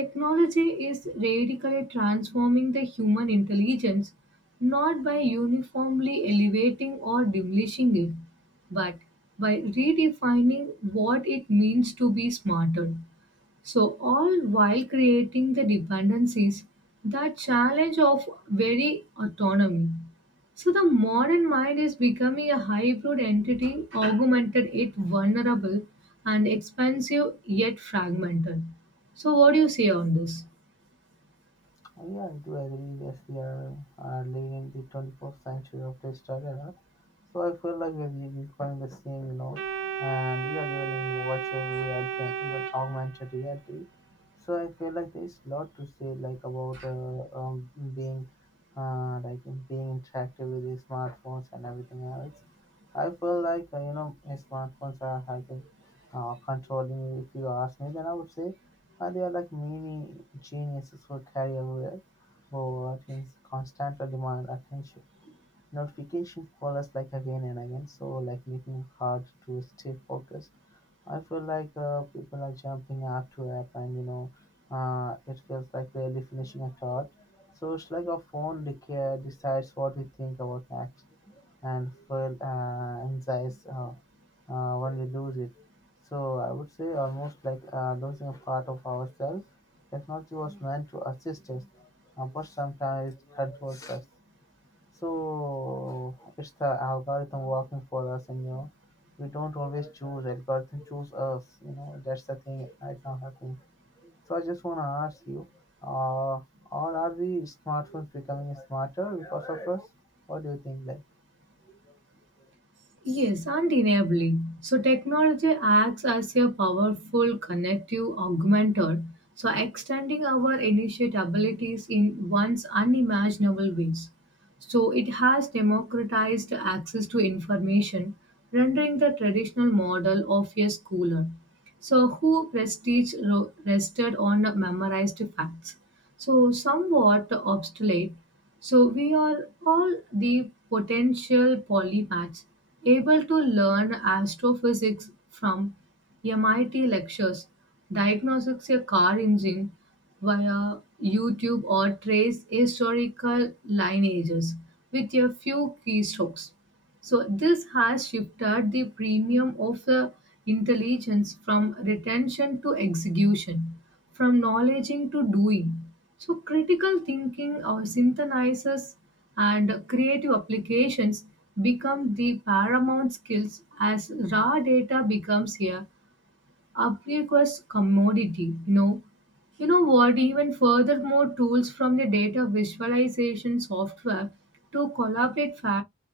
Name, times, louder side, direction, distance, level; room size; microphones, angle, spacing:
voice 1, 0.0-4.1 4.6-8.2 8.7-8.9 9.4-13.0 13.7-16.6 17.0-20.1 20.6-25.8 26.2-28.7 29.2-30.4 46.7-46.9 113.0-119.1 119.4-124.1 124.7-128.1 128.5-131.3 131.8-135.7 136.3-138.1 138.6-142.3 142.8-145.1 145.4-145.7 146.2-147.4 147.9-149.7 150.2-154.6 154.9-156.5 157.0-160.1 160.5-163.7 164.2-165.9 166.3-168.9 169.4-171.2 171.6-175.8 176.7-179.0 179.6-184.3 184.7-185.8, right 1 dB, 65° right, 1.1 m, -24 dB
voice 2, 32.0-36.7 37.3-39.6 40.0-43.8 44.5-48.2 48.8-52.3 52.9-55.6 56.1-58.5 59.0-60.8 61.1-62.0 62.5-64.8 65.7-70.4 71.1-74.3 74.7-77.1 77.6-80.9 81.6-84.0 84.5-85.5 86.1-89.4 89.9-91.6 92.2-94.0 95.0-98.7 99.2-103.6 104.0-105.5 105.8-106.4 106.7-109.9 110.3-111.0 111.7-111.8, equal, 15° left, 0.6 m, -34 dB
Organ, 39.5-43.5, right 8 dB, 85° right, 0.4 m, -33 dB
2.4 x 2.3 x 2.6 m
head